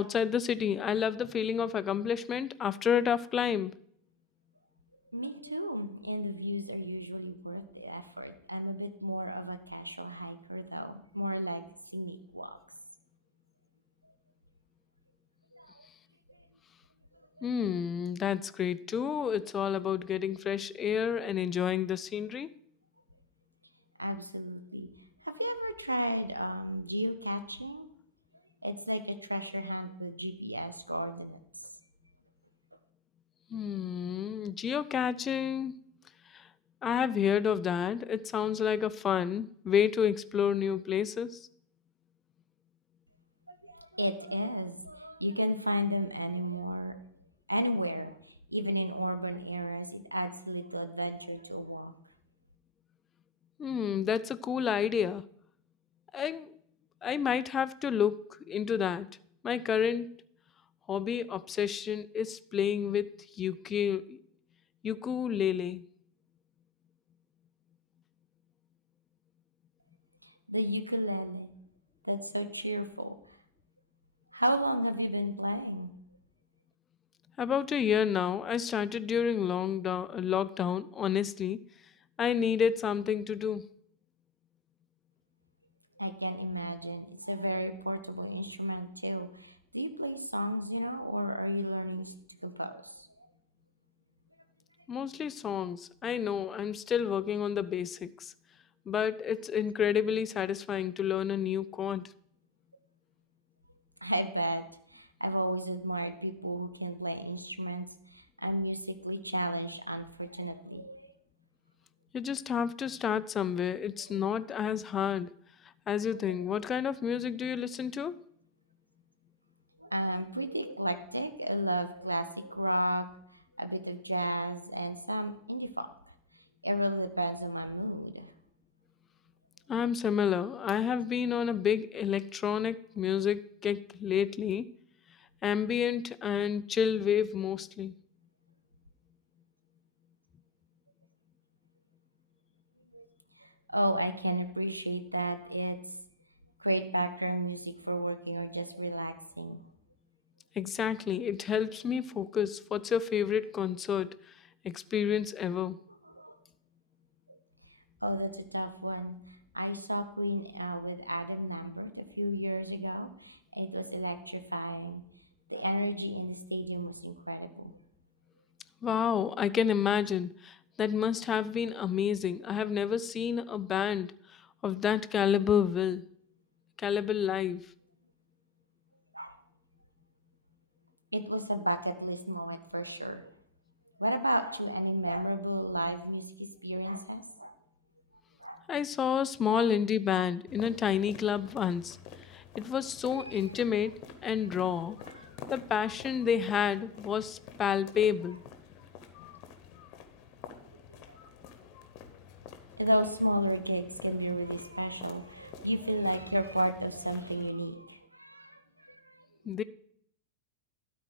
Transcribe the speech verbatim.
outside the city. I love the feeling of accomplishment after a tough climb. Me too, and the views are usually worth the effort. I'm a bit more of a casual hiker though, more like scenic walks. Hmm, that's great too. It's all about getting fresh air and enjoying the scenery. Absolutely. Have you ever tried um, geocaching? It's like a treasure hunt with G P S coordinates. Hmm, geocaching. I have heard of that. It sounds like a fun way to explore new places. It is. You can find them anymore, anywhere, even in urban areas. It adds a little adventure to a walk. Hmm, that's a cool idea. I I might have to look into that. My current hobby obsession is playing with uku- ukulele. The ukulele. That's so cheerful. How long have you been playing? About a year now, I started during long down, lockdown. Honestly, I needed something to do. I can imagine. It's a very portable instrument too. Do you play songs, you know, or are you learning s- to compose? Mostly songs. I know I'm still working on the basics, but it's incredibly satisfying to learn a new chord. I bet. I've always admired people who can play instruments. I'm musically challenged, unfortunately. You just have to start somewhere. It's not as hard as you think. What kind of music do you listen to? I'm pretty eclectic. I love classic rock, a bit of jazz, and some indie folk. It really depends on my mood. I'm similar. I have been on a big electronic music kick lately, ambient and chill wave mostly. Oh, I can appreciate that. It's great background music for working or just relaxing. Exactly. It helps me focus. What's your favorite concert experience ever? Oh, that's a tough one. I saw Queen uh, with Adam Lambert a few years ago, and it was electrifying. The energy in the stadium was incredible. Wow, I can imagine. That must have been amazing. I have never seen a band of that caliber will caliber live. It was a bucket list moment for sure. What about you? Any memorable live music experiences? I saw a small indie band in a tiny club once. It was so intimate and raw. The passion they had was palpable. Those smaller gigs can be really special. You feel like you're part of something unique. They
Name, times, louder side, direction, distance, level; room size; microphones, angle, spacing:
voice 1, 0.0-3.7 17.4-22.5 33.5-35.7 36.3-36.4 36.8-41.5 53.6-55.2 56.1-56.5 57.0-58.2 58.5-59.1 59.4-60.1 60.9-64.2 64.8-65.8 77.4-81.6 82.2-83.6 94.9-98.3 98.9-102.0 112.1-115.4 115.9-118.2 129.7-134.7 135.4-137.9 150.6-154.1 154.6-155.8 168.8-174.1 174.6-176.1 176.8-177.7 188.7-192.0 192.3-194.0 194.2-195.0 195.5-198.4 209.5-209.6, left 8 dB, 25° left, 0.4 m, -30 dB
voice 2, 5.1-11.6 11.9-12.6 15.5-15.7 17.4-17.5 24.0-24.9 25.2-27.9 28.6-31.4 43.5-47.0 47.5-48.2 48.5-51.9 70.2-71.5 72.0-73.1 74.3-75.9 86.0-93.1 104.0-104.6 104.9-107.9 108.1-111.1 114.1-114.2 119.8-123.1 123.6-125.9 126.6-128.3 142.9-143.1 143.4-145.8 146.6-149.6 156.1-156.3 158.0-159.1 159.5-165.0 165.5-167.7 179.1-179.3 181.1-183.3 184.0-187.5 188.4-188.6 189.5-189.7 190.1-190.2 193.1-193.5 195.2-195.3 200.9-201.2 202.8-208.6 208.9-209.2, equal, 85° right, 0.6 m, -33 dB
sound 1, 190.5-207.5, left 7 dB, 45° left, 1.0 m, -50 dB
12.5 x 4.3 x 6.3 m
figure-of-eight pair, 85°, 0 cm